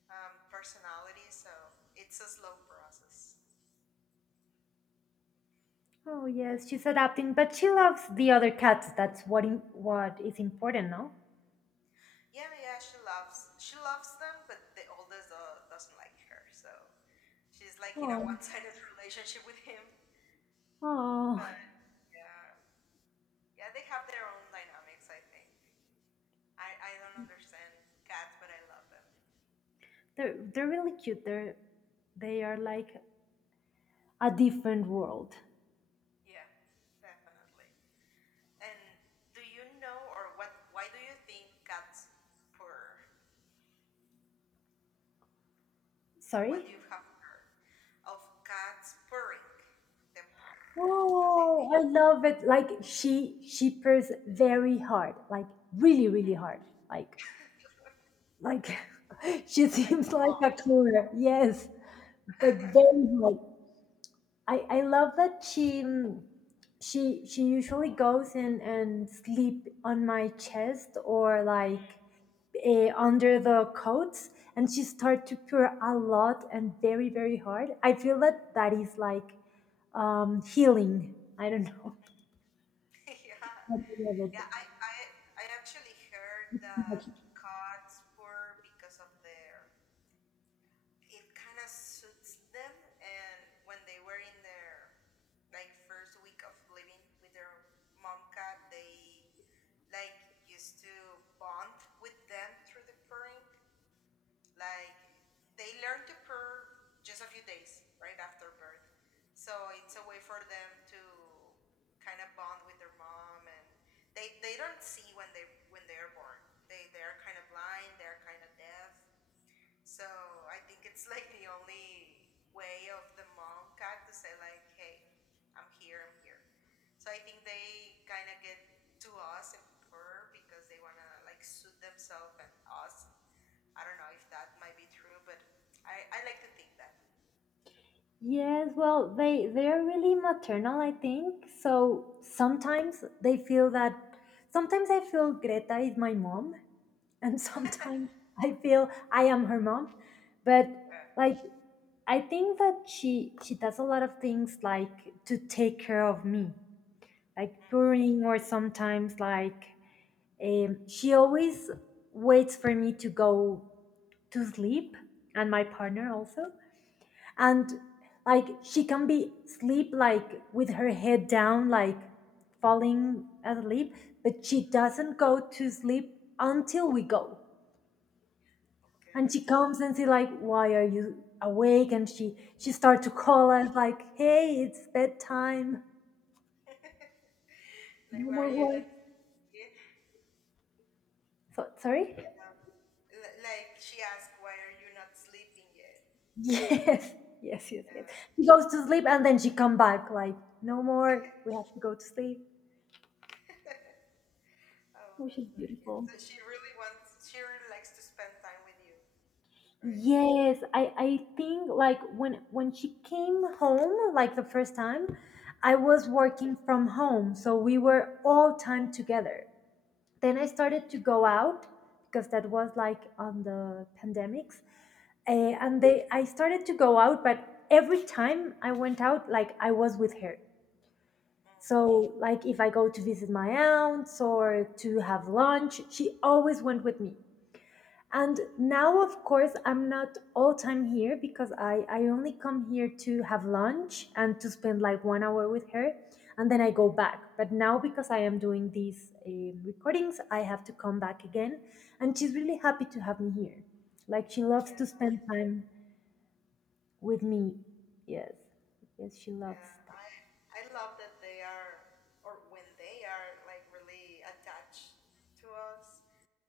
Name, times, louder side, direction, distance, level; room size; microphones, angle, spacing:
voice 1, 0.1-3.3 11.9-20.4 21.4-21.7 22.1-22.6 23.6-25.5 26.6-29.1 36.3-36.5 37.0-37.7 38.1-38.3 38.6-39.0 39.3-42.1 42.5-43.1 46.5-49.8 50.1-51.5 57.2-57.9 59.8-60.4 62.3-62.7 71.7-71.9 82.0-82.2 82.9-87.1 87.3-89.7 91.0-94.9 95.5-97.6 98.0-99.2 99.5-99.6 99.9-100.2 100.4-103.5 104.6-104.9 105.6-106.7 107.0-108.8 109.4-111.5 112.0-116.4 116.7-118.9 119.5-122.3 122.5-125.0 125.5-126.4 127.0-128.6 129.0-129.6 129.9-132.9 133.4-135.5 135.8-136.9 147.5-147.9 150.9-151.1 157.6-157.7 178.4-178.6 179.0-179.3 186.7-187.1 187.5-188.8 189.5-190.0 192.2-192.5 193.1-196.0 197.8-198.1 201.1-201.3 203.3-204.0 204.4-209.0 209.8-210.0 225.5-225.6 231.4-231.7 254.6-255.0 259.4-261.9 262.2-265.0 265.4-265.9, left 11 dB, 60° left, 1.0 m, -49 dB
voice 2, 6.1-11.1 18.0-18.4 20.8-21.5 30.2-31.5 32.2-32.9 34.2-35.3 46.3-46.6 50.8-55.5 55.7-56.6 56.9-57.1 58.4-58.9 59.2-62.0 62.4-63.4 64.5-66.2 66.8-71.8 72.5-74.1 74.6-79.2 79.9-81.1 81.4-81.9 83.7-84.3 86.9-87.0 138.2-141.4 141.6-142.0 142.4-144.0 144.5-146.6 147.2-148.1 148.4-149.9 150.5-150.8 151.2-151.4 152.1-154.9 155.3-156.5 157.4-159.5 160.4-161.8 162.1-163.6 164.3-164.9 165.3-166.5 167.2-167.8 168.3-169.3 169.6-172.0 172.6-173.9 174.2-176.1 176.4-177.4 179.1-182.3 182.6-185.8 188.1-188.8 191.6-192.1 196.4-197.1 197.4-202.4 205.2-206.1 209.8-219.4 220.2-221.6 222.1-224.4 225.3-230.4 231.7-237.1 238.1-246.0 246.4-249.0 249.2-251.6 252.0-253.5 254.1-255.6 257.0-257.6 258.1-258.3 259.0-259.6, left 7 dB, 35° left, 0.3 m, -28 dB
21.0 x 8.4 x 3.6 m
supercardioid pair, 90°, 0 cm